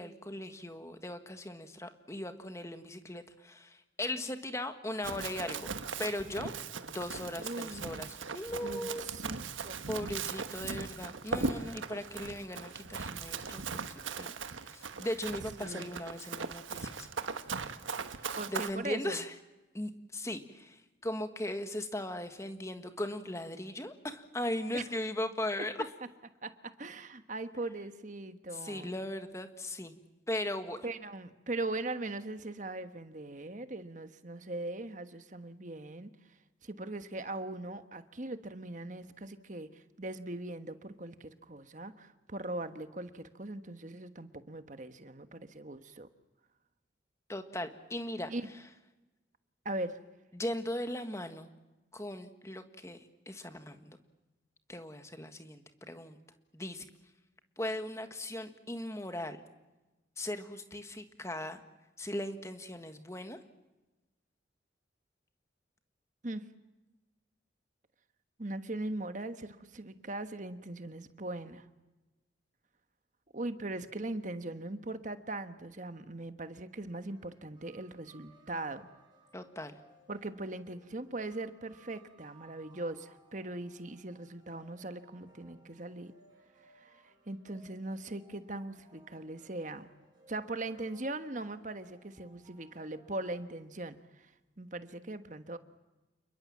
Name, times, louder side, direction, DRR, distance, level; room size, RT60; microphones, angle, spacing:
voice 1, 0.0-5.6 6.0-6.5 6.9-9.0 9.9-13.8 14.2-14.3 14.7-17.1 18.5-19.3 19.7-25.7 28.5-30.9 47.3-48.3 50.3-51.5 51.9-54.0 54.7-56.2 56.5-56.9 57.6-59.4 60.2-61.6 62.0-63.4 79.3-79.8, left 1 dB, 15° left, 8 dB, 1.6 m, -38 dB
Run, 5.0-18.7, right 4 dB, 90° right, 1.4 m, -39 dB
voice 2, 7.4-7.9 8.6-9.8 15.6-16.0 18.4-19.2 24.7-24.8 26.4-28.9 30.8-36.1 36.6-46.1 48.3-48.5 49.6-50.0 66.2-66.5 68.4-71.7 73.3-78.9 80.1-86.1 86.6-89.9 90.3-94.3 94.6-95.6, right 2 dB, 40° right, 10 dB, 1.3 m, -40 dB
sound 1, 77.1-93.5, right 2 dB, 25° right, 7.7 m, -63 dB
28.5 x 21.5 x 7.5 m, 1.1 s
head